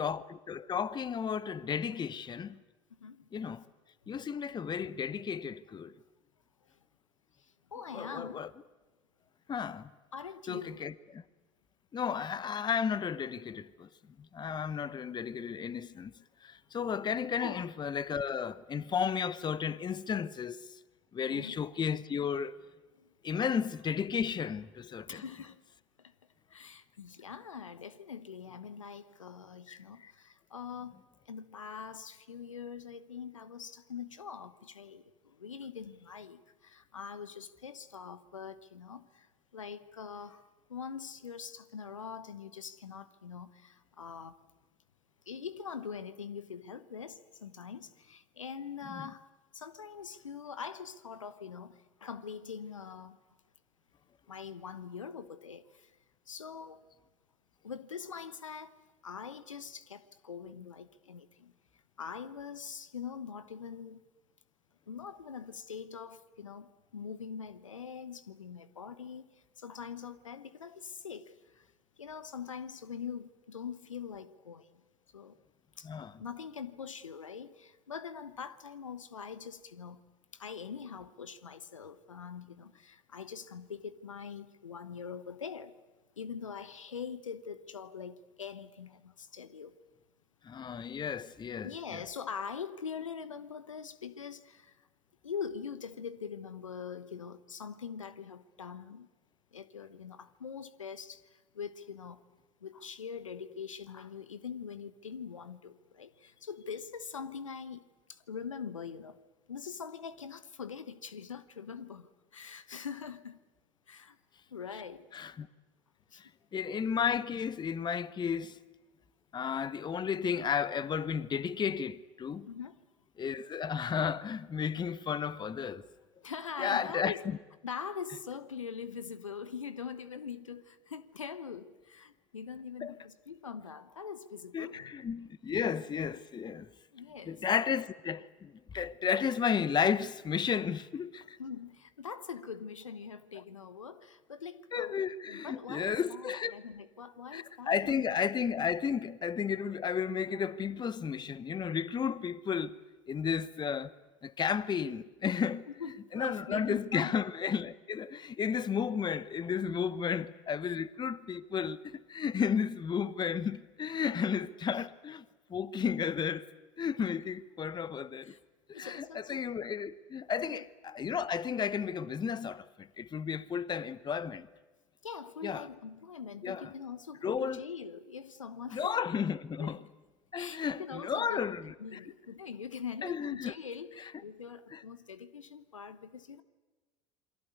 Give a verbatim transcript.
Talk, talking about a dedication, Mhm. you know, you seem like a very dedicated girl. Oh, I What, what, am. what? Huh? Aren't So, okay, you? okay. No, I, I- I'm not a dedicated person. I- I'm not a dedicated in any sense. So, uh, can you can you inf- like uh, inform me of certain instances where you Mhm. showcased your immense dedication to certain things? Yeah, definitely. I mean, like, uh, you know, uh, in the past few years, I think I was stuck in a job which I really didn't like. I was just pissed off, but, you know, like, uh, once you're stuck in a rut and you just cannot, you know, uh, you, you cannot do anything, you feel helpless sometimes. And uh, sometimes you, I just thought of, you know, completing uh, my one year over there. So with this mindset, I just kept going like anything. I was, you know, not even not even at the state of, you know, moving my legs, moving my body, sometimes of bed because I was sick. You know, sometimes when you don't feel like going, so Ah, nothing can push you, right? But then at that time also, I just, you know, I anyhow pushed myself, and you know, I just completed my one year over there, even though I hated the job like anything, I must tell you. ah, yes, yes, Yeah, so yes. I clearly remember this because you you definitely remember, you know, something that you have done at your, you know, utmost best with, you know, with sheer dedication when you, even when you didn't want to, right? So this is something I remember, you know, this is something I cannot forget, actually, not remember. Right. In, in my case, in my case, uh, the only thing I've ever been dedicated to is uh, making fun of others. Yeah, that is, that, that is so clearly visible. You don't even need to tell, you don't even need to speak on that, that is visible. yes, yes, yes. Yes. That is that, that, that is my life's mission. Hmm, that's a good mission you have taken over. But like, uh, but why is Yes. that? I mean, like, what? Why is that I your think I mission? think I think I think it will I will make it a people's mission. You know, recruit people in this uh, campaign. No, Of not this making fun. campaign. Like, you know, in this movement, in this movement, I will recruit people in this movement and start poking others, making fun of others. So, so, I think, so it, I think, you know, I think I can make a business out of it. It will be a full time employment. yeah, full Yeah, time employment. But you yeah. can also go to Role. jail if someone. No, no, You can no, also go. no, no. You, you know, you can end up in jail with your utmost dedication part because you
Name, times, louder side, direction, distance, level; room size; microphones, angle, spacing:
voice 1, 0.0-2.6 3.3-3.6 4.1-5.9 7.9-8.5 9.5-9.9 10.5-11.2 11.9-13.9 14.3-16.1 16.4-20.6 21.1-22.6 23.2-25.2 29.7-30.1 48.9-49.1 75.8-76.1 90.4-92.0 115.1-115.5 116.2-118.6 119.3-122.5 123.2-125.8 126.6-127.2 132.8-133.0 134.5-136.7 137.2-141.4 144.7-146.6 147.3-152.8 153.1-153.9 154.2-155.6 156.1-165.2 165.5-166.5 166.8-168.3 168.7-174.5 175.4-175.7 176.4-176.7 177.2-177.6 178.7-179.8 180.3-182.0 183.0-183.5 184.7-184.8, left 7 dB, 25° left, 1.0 m, -33 dB
voice 2, 2.9-3.3 6.7-6.8 7.4-8.5 10.1-10.8 17.4-17.7 21.3-21.6 23.0-23.4 25.1-25.6 26.0-26.1 26.5-40.4 40.7-44.4 45.3-49.3 49.5-53.2 54.3-56.0 56.3-56.8 57.6-58.8 59.0-61.5 62.0-64.0 64.9-69.3 69.6-71.7 72.0-74.7 75.1-75.4 75.8-75.9 76.2-80.0 80.3-85.8 86.2-89.8 91.6-94.8 95.2-99.1 99.5-102.2 102.6-109.2 109.5-113.4 113.9-114.2 114.5-115.1 116.1-116.2 122.5-122.7 126.2-127.3 127.6-134.9 136.9-137.4 141.4-145.0 145.3-148.1 155.8-157.2 168.2-168.4 168.7-169.4 170.4-170.6 175.0-179.0 179.6-179.8 180.4-181.5 181.8-186.4, left 6 dB, 85° left, 1.0 m, -43 dB
28.0 x 22.5 x 8.3 m
figure-of-eight pair, 70°, 16 cm